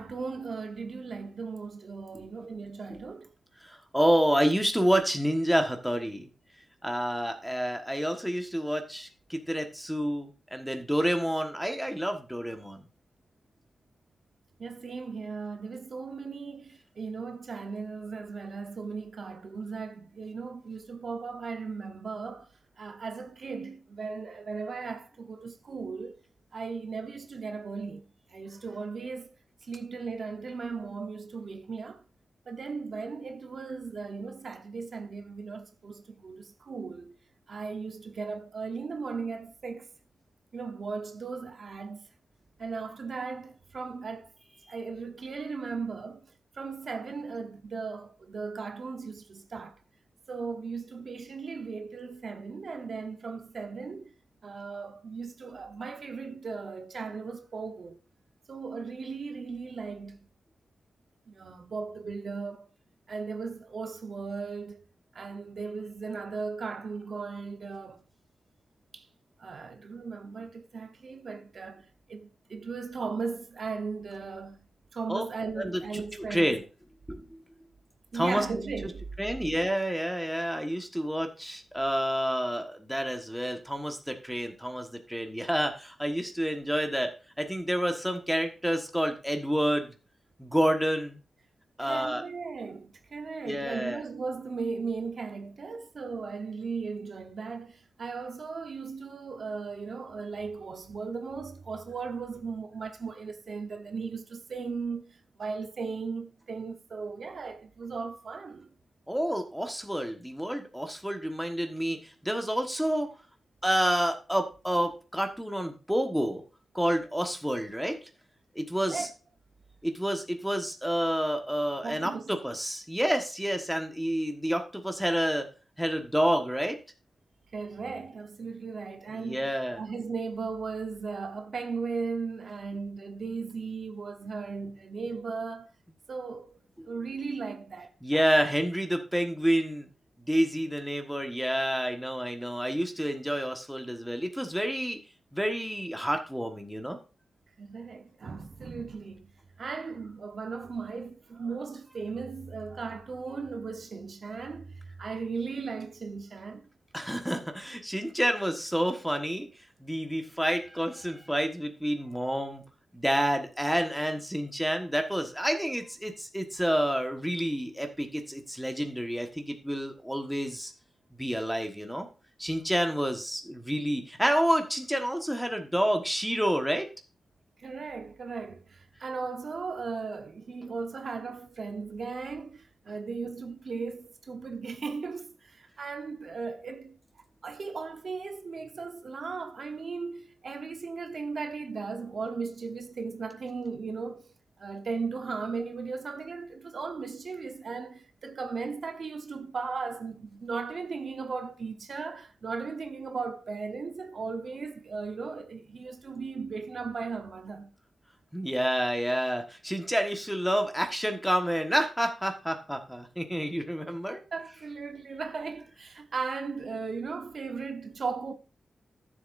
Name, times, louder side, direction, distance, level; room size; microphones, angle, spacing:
voice 1, 0.0-3.3 14.6-22.5 22.8-26.2 26.5-28.0 28.3-29.3 29.6-32.0 32.5-37.1 37.5-39.9 40.5-42.1 42.6-44.3 44.7-49.8 50.3-54.1 54.4-58.0 58.5-60.2 61.3-62.6 63.1-64.8 65.1-68.0 68.9-69.1 69.4-74.6 74.9-76.5 78.1-79.1 91.8-108.7 118.9-119.1 121.8-122.3 127.5-129.5 129.8-135.7 136.1-136.5 136.8-138.2 147.6-149.3 149.6-156.7 177.6-187.0 187.4-194.3 194.6-207.7 214.3-218.3, right 4 dB, 55° right, 0.9 m, -37 dB
voice 2, 3.6-6.3 6.8-12.8 75.1-75.2 75.6-76.0 76.3-76.6 77.1-77.2 78.1-78.4 79.2-89.9 90.4-91.2 91.8-92.2 93.4-94.0 109.1-113.1 113.6-116.4 116.7-118.0 118.5-119.1 119.8-125.5 125.8-126.8 129.1-129.8 138.0-139.9 140.3-145.0 145.3-147.0 156.9-159.5 159.8-162.6 162.9-170.7 171.2-172.1 172.4-176.9 208.3-214.2, equal, ahead, 1.3 m, -29 dB
13.5 x 7.2 x 2.6 m
wide cardioid pair, 150°, 0 cm